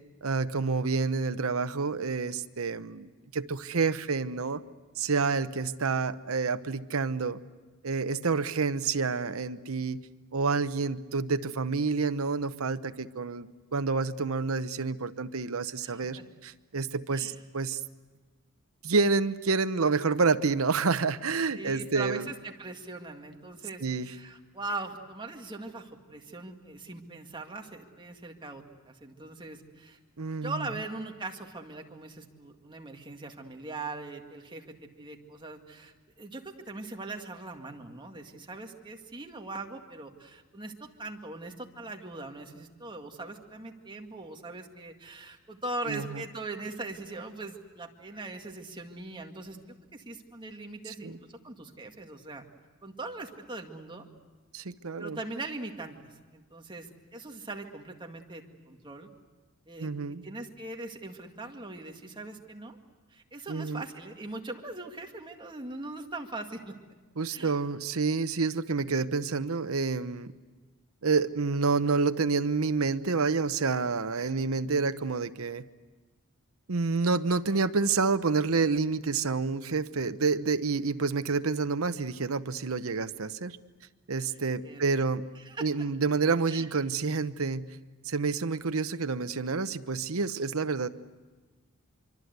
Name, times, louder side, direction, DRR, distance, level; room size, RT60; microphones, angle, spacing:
voice 1, 0.2-4.6 5.0-7.4 7.8-10.1 10.3-17.8 18.8-22.3 23.8-24.1 30.2-30.6 45.9-46.2 50.9-51.2 54.5-55.2 59.8-60.2 63.5-63.8 67.2-70.3 71.0-75.6 76.7-83.6 84.1-85.3 85.6-87.8 88.0-90.9, right 4 dB, 75° right, 12 dB, 0.9 m, -28 dB
voice 2, 15.8-16.2 17.1-17.4 21.5-30.0 30.4-49.6 49.9-52.4 52.8-54.1 55.0-59.1 59.7-59.9 60.2-62.8 63.1-66.8 67.3-67.6 84.3-84.8 85.4-85.7 86.5-86.7 88.3-88.4, right 2 dB, 20° right, 3 dB, 2.0 m, -41 dB
25.5 x 24.5 x 8.1 m, 1.3 s
head